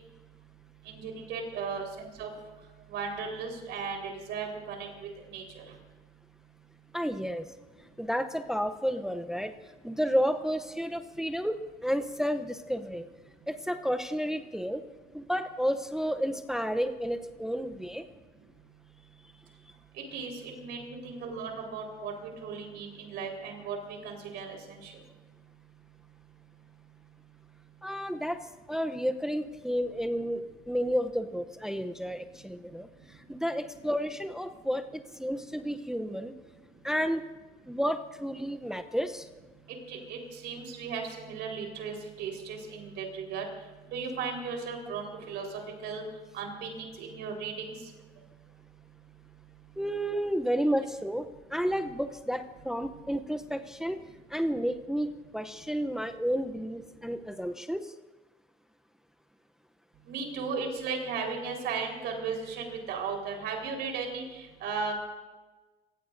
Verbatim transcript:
ingenerated a sense of wanderlust and a desire to connect with nature. Ah, yes, that's a powerful one, right? The raw pursuit of freedom and self discovery. It's a cautionary tale, but also inspiring in its own way. It is, it made me think a lot about what we truly need in life and what we consider essential. Uh, that's a recurring theme in many of the books I enjoy, actually, you know. The exploration of what it seems to be human and what truly matters. It, it seems we have similar literacy tastes in that regard. Do you find yourself drawn to philosophical unpinnings in your readings? Hmm, very much so. I like books that prompt introspection and make me question my own beliefs and assumptions. Me too. It's like having a silent conversation with the author. Have you read any uh,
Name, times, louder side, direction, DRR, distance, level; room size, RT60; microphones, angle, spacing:
voice 1, 0.9-2.3 2.9-5.6 20.0-23.8 24.0-24.9 39.9-43.4 43.9-45.5 45.8-46.0 46.3-47.7 60.1-64.9, right 5 dB, 80° right, 1 dB, 4.3 m, -36 dB
voice 2, 6.9-7.4 8.0-9.5 9.8-11.6 11.8-13.0 13.5-14.8 15.1-18.0 27.8-28.4 28.7-32.9 33.3-36.3 36.8-37.2 37.7-39.3 49.8-54.0 54.3-57.9, equal, 5° right, 7 dB, 0.7 m, -31 dB
27.5 x 17.0 x 2.6 m, 1.2 s
cardioid pair, 110°, 17 cm